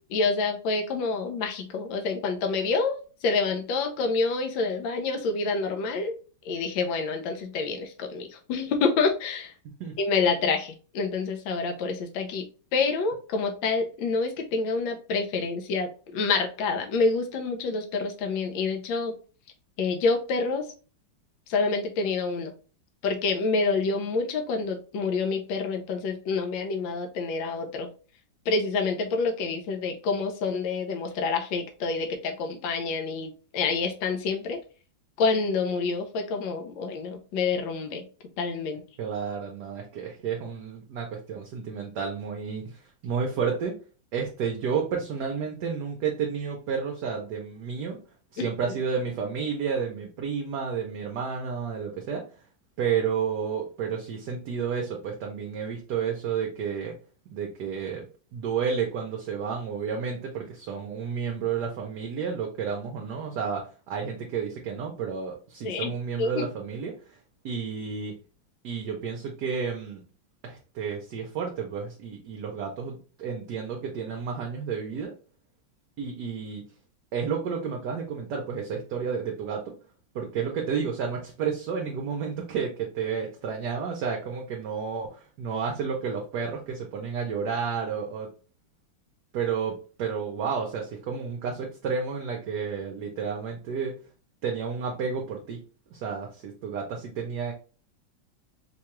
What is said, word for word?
Y o sea, fue como mágico. O sea, en cuanto me vio, se levantó, comió, hizo del baño, su vida normal. Y dije, bueno, entonces te vienes conmigo. Y me la traje. Entonces ahora por eso está aquí. Pero como tal, no es que tenga una preferencia marcada. Me gustan mucho los perros también. Y de hecho, eh, yo perros solamente he tenido uno. Porque me dolió mucho cuando murió mi perro. Entonces no me he animado a tener a otro. Precisamente por lo que dices de cómo son de demostrar afecto y de que te acompañan y ahí están siempre. Cuando murió fue como, ay no, me derrumbé totalmente. Claro, no, es que es, que es un- una cuestión sentimental muy, muy fuerte. Este, yo personalmente nunca he tenido perros, o sea, de mío, siempre ha Ujú. sido de mi familia, de mi prima, de mi hermana, de lo que sea, pero, pero sí he sentido eso, pues también he visto eso de que, de que duele cuando se van, obviamente, porque son un miembro de la familia, lo queramos o no, o sea, hay gente que dice que no, pero sí son Sí. un miembro de la familia. Y, y yo pienso que mm, este, sí es fuerte, pues, y, y los gatos entiendo que tienen más años de vida. Y, y es lo, lo que me acabas de comentar, pues, esa historia de, de tu gato. Porque es lo que te digo, o sea, no expresó en ningún momento que, que te extrañaba, o sea, como que no, no hace lo que los perros que se ponen a llorar, o, o- pero, pero, wow, o sea, sí es como un caso extremo en la que literalmente tenía un apego por ti. O sea, si tu gata sí tenía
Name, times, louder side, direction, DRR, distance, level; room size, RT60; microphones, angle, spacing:
voice 1, 0.1-6.1 6.4-9.5 10.0-12.5 12.7-19.1 19.8-20.7 21.5-22.5 23.0-27.9 28.5-34.6 35.2-38.0 38.4-38.8 48.4-48.7 65.6-65.9 66.2-66.5, left 4 dB, 75° left, 4 dB, 1.4 m, -27 dB
voice 2, 39.0-43.8 44.1-48.0 48.3-52.2 52.8-57.0 57.3-58.1 58.3-67.2 67.4-68.2 68.6-70.0 70.4-75.1 76.0-76.6 77.1-79.7 80.1-88.3 89.3-93.9 94.4-95.6 95.9-97.5, right 6 dB, 70° right, 1 dB, 1.1 m, -31 dB
4.6 x 2.3 x 2.9 m, 0.37 s
omnidirectional pair, 2.2 m